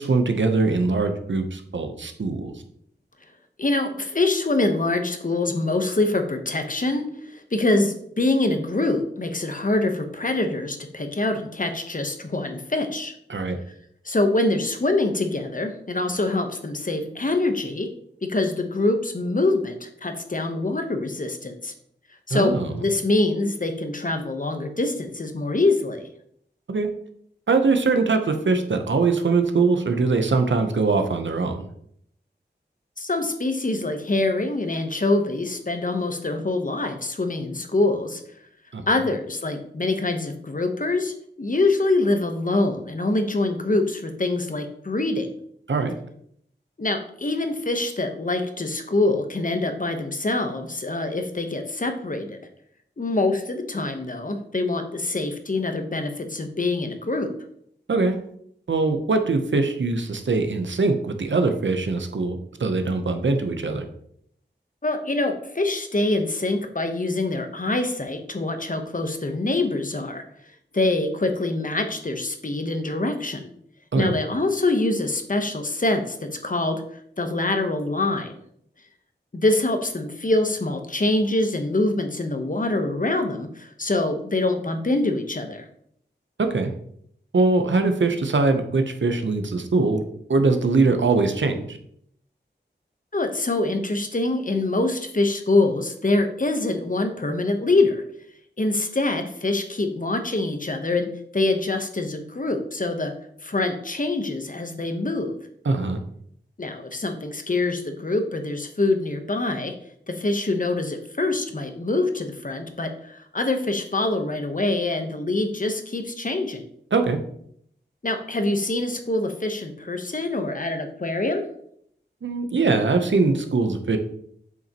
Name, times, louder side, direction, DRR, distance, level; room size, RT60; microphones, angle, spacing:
voice 1, 0.0-2.6 13.3-13.6 22.3-22.7 26.7-26.9 27.5-31.7 38.7-38.8 45.7-45.9 57.9-58.2 58.7-63.8 73.9-74.1 86.4-86.7 87.3-90.0 90.3-91.8 105.6-106.0 116.9-117.2 122.2-124.0, right 3 dB, 85° right, 6 dB, 0.8 m, -22 dB
voice 2, 3.6-13.1 14.0-17.9 18.3-21.7 22.3-26.1 33.0-38.2 38.9-45.3 46.8-52.4 53.0-57.3 64.8-70.2 70.7-73.5 74.0-78.4 79.3-85.7 93.1-98.0 98.6-103.1 103.4-105.3 106.6-109.7 110.1-116.7 118.0-121.4, left 2 dB, 45° left, 6 dB, 1.0 m, -25 dB
7.9 x 5.2 x 3.0 m, 0.68 s
wide cardioid pair, 45°, 19 cm